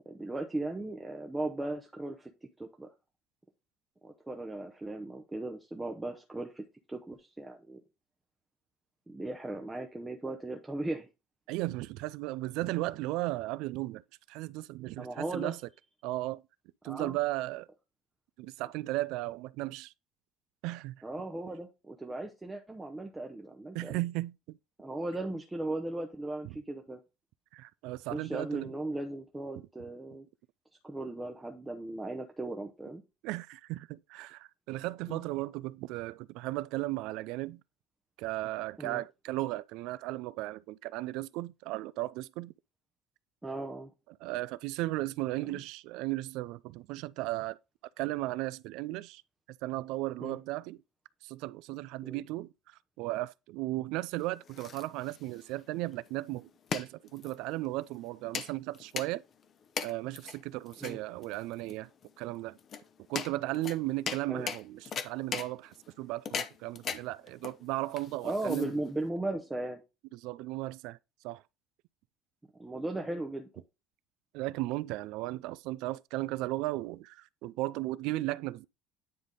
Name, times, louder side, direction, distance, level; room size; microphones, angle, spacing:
voice 1, 0.1-2.3 2.6-2.9 4.0-7.8 9.1-11.1 15.0-15.5 16.8-17.2 21.0-23.9 24.8-27.0 28.1-30.3 30.8-33.0 35.1-35.2 38.8-39.0 43.4-43.9 45.4-45.6 50.2-50.4 52.0-52.2 60.8-61.0 64.3-64.5 68.2-69.8 72.6-73.6, right 2 dB, 10° right, 0.7 m, -37 dB
voice 2, 11.5-14.0 14.3-15.6 16.0-16.4 16.8-17.7 18.4-19.9 20.6-21.0 23.7-24.6 27.5-28.7 33.2-37.6 38.2-42.5 44.2-47.6 48.0-49.2 49.6-50.8 51.2-59.2 59.8-61.9 62.2-62.6 63.1-68.7 70.1-71.0 71.2-71.4 74.3-78.7, right 18 dB, 70° right, 0.3 m, -35 dB
sound 1, 54.1-69.1, left 7 dB, 35° left, 0.7 m, -40 dB
9.6 x 3.4 x 3.8 m
cardioid pair, 150°, 0 cm